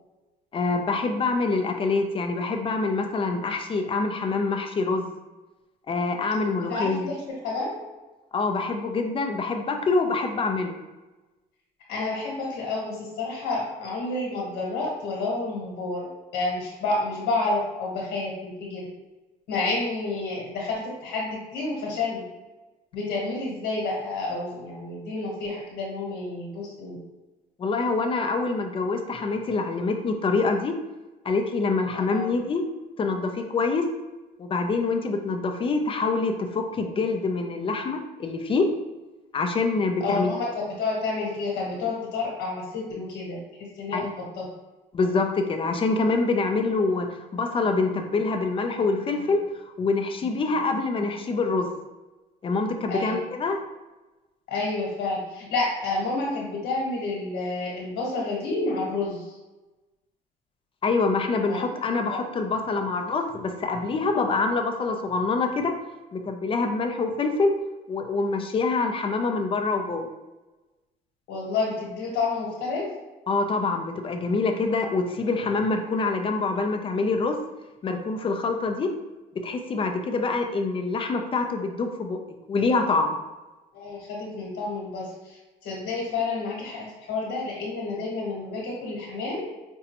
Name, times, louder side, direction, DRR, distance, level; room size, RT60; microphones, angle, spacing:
voice 1, 0.5-5.1 5.9-7.1 8.3-10.7 27.6-30.7 31.2-32.6 33.0-33.8 34.4-38.7 39.3-40.3 43.9-44.1 44.9-49.4 49.8-51.7 52.4-53.6 60.8-65.7 66.1-67.5 67.9-70.1 73.3-77.4 77.8-78.9 79.4-82.2 82.5-83.2, left 3 dB, 30° left, 5 dB, 0.5 m, -25 dB
voice 2, 6.7-7.7 11.9-18.9 19.5-22.2 22.9-27.0 32.1-32.4 40.0-44.5 52.9-53.1 54.5-59.4 61.5-61.6 62.1-62.2 71.3-72.9 83.7-89.5, left 3 dB, 85° left, -4 dB, 1.2 m, -29 dB
4.9 x 2.2 x 2.9 m, 1.1 s
cardioid pair, 110°, 17 cm